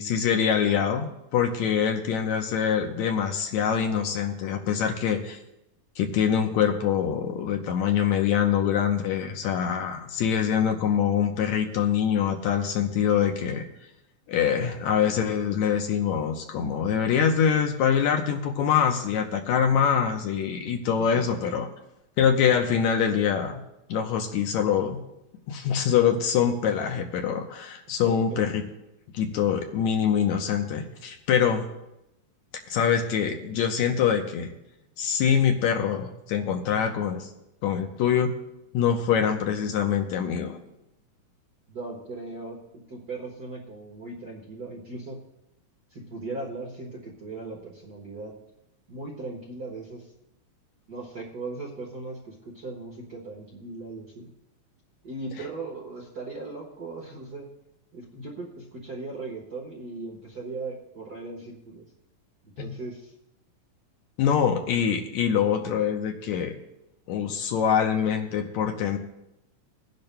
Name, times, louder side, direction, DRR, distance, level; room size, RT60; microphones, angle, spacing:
voice 1, 0.0-5.4 6.0-13.6 14.3-21.7 22.2-23.6 23.9-25.0 25.5-28.6 29.1-31.7 32.7-34.5 35.0-37.3 37.6-38.3 38.7-40.6 62.6-62.7 64.2-66.5 67.1-69.0, left 8 dB, 75° left, 3 dB, 2.0 m, -24 dB
voice 2, 21.0-21.5 28.0-28.4 41.7-45.2 45.9-48.3 48.9-50.1 50.9-54.3 55.0-57.5 57.9-61.8 62.4-63.1, right 3 dB, 45° right, -2 dB, 1.4 m, -38 dB
21.0 x 10.5 x 2.2 m, 0.88 s
omnidirectional pair, 3.5 m